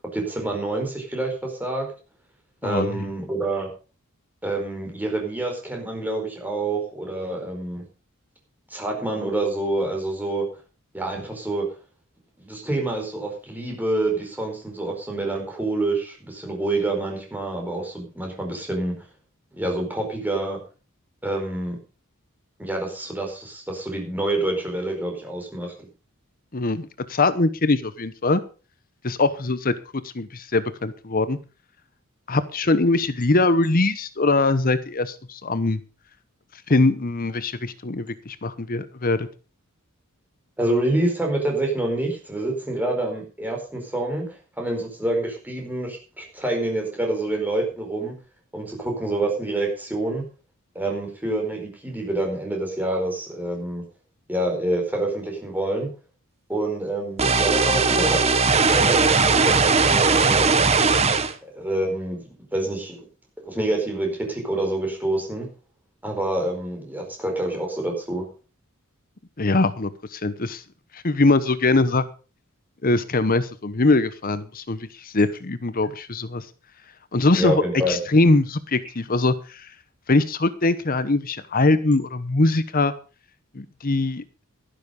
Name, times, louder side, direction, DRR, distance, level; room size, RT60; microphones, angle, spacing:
voice 1, 0.1-1.9 2.6-3.7 4.4-7.8 8.7-10.5 10.9-11.7 12.4-18.9 19.5-20.6 21.2-21.8 22.6-25.7 40.6-44.2 44.6-48.1 48.5-50.2 50.7-53.8 54.3-55.9 56.5-58.2 58.5-60.6 61.4-62.2 62.5-62.9 63.4-65.5 66.0-68.2 77.4-78.0, right 2 dB, 10° right, 2 dB, 4.7 m, -27 dB
voice 2, 26.5-28.4 29.0-29.7 30.0-31.4 32.3-35.8 36.7-39.3 69.4-70.6 70.9-72.0 72.8-76.4 77.1-79.7 80.1-82.9 83.5-84.2, left 2 dB, 40° left, 13 dB, 0.9 m, -22 dB
sound 1, 57.2-61.3, right 4 dB, 30° right, 1.1 m, -19 dB
12.0 x 11.5 x 5.4 m, 0.35 s
head